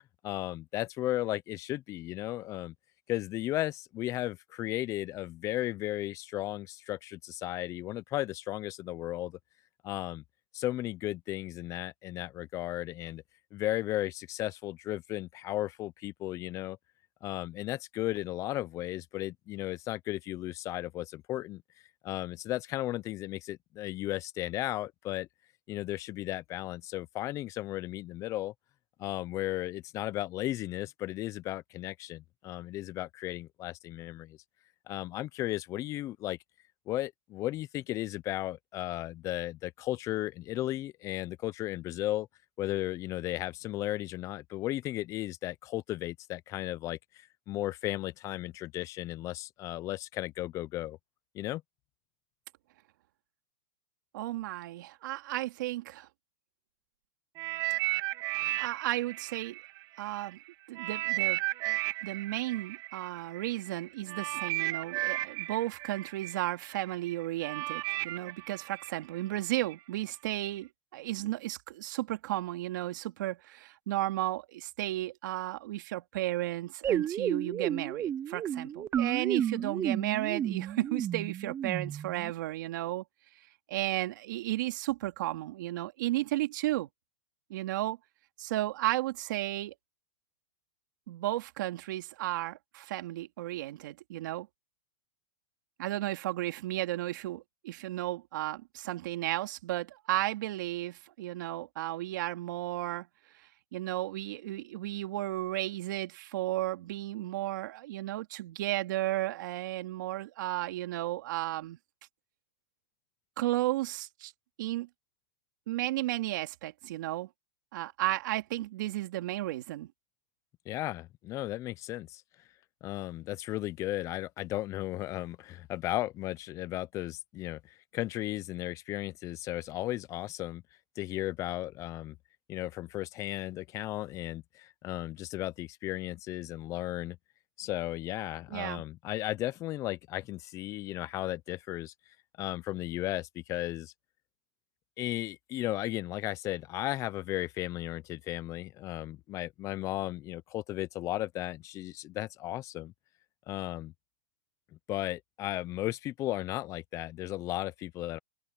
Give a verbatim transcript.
Um, that's where, like, it should be, you know? Um, 'cause the US, we have created a very, very strong structured society, one of probably the strongest in the world. Um, so many good things in that in that regard, and very, very successful, driven, powerful people, you know? Um, and that's good in a lot of ways, but it you know, it's not good if you lose sight of what's important. Um, and so that's kinda one of the things that makes it the US stand out, but, you know, there should be that balance. So finding somewhere to meet in the middle, um, where it's not about laziness, but it is about connection. Um, it is about creating lasting memories. Um, I'm curious, what do you like, what what do you think it is about, uh, the the culture in Italy and the culture in Brazil, whether, you know, they have similarities or not, but what do you think it is that cultivates that kind of, like, more family time and tradition and less, uh, less kinda go, go, go, you know? Oh my. I I think I I would say, um, th the the the main, uh, reason is the same, you know, eh, both countries are family oriented, you know, because, for example, in Brazil, we stay is no is c super common, you know, it's super normal, stay, uh, with your parents until you get married, for example. And if you don't get married, you will stay with your parents forever, you know? And i it is super common, you know, in Italy too, you know? So I would say both countries are family oriented, you know? I don't know if you agree with me. I don't know if you if you know, uh, something else, but I believe, you know, uh, we are more, you know, we we we were raised for being more, you know, together and more, uh, you know, um close ch in many, many aspects, you know? Uh, I I think this is the main reason. Yeah, no, that makes sense. Um, that's really good. I don't I don't know, um, about much about those, you know, countries and their experiences, so it's always awesome to hear about, um, you know, from firsthand account and, um, just about the experiences and learn. So, yeah, Yeah. um, I I definitely, like, I can see, you know, how that differs, um, from the US because eh, you know, again, like I said, I have a very family-oriented family. Um, my my mom, you know, cultivates a lot of that, and she's that's awesome. Um, but, uh, most people are not like that. There's a lot of people that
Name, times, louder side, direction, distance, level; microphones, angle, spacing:
voice 1, 0.2-2.7 3.1-9.4 9.8-10.2 10.5-13.2 13.5-16.8 17.2-21.6 22.0-25.3 25.7-28.5 29.0-34.4 34.9-36.4 36.9-42.3 42.6-51.0 51.3-51.6 120.7-122.2 122.8-130.6 131.0-132.2 132.5-137.2 137.6-141.9 142.4-143.9 145.0-152.9 153.5-153.9 154.9-158.2, left 15 dB, 30° left, 0.6 m, -35 dB
voice 2, 54.1-56.1 58.6-59.6 60.0-60.4 60.7-61.4 62.0-83.0 83.7-86.9 87.5-88.0 88.4-89.7 91.1-94.5 95.8-103.1 103.7-111.8 113.4-114.3 114.6-114.9 115.7-117.3 117.7-119.9 138.5-138.8, right 16 dB, 65° right, 2.6 m, -34 dB
sound 1, 57.4-60.3 60.8-69.7 70.5-70.6, right 20 dB, 35° right, 1.8 m, -34 dB
sound 2, 76.8-82.3, right 10 dB, 20° right, 0.7 m, -32 dB
hypercardioid pair, 145°, 11 cm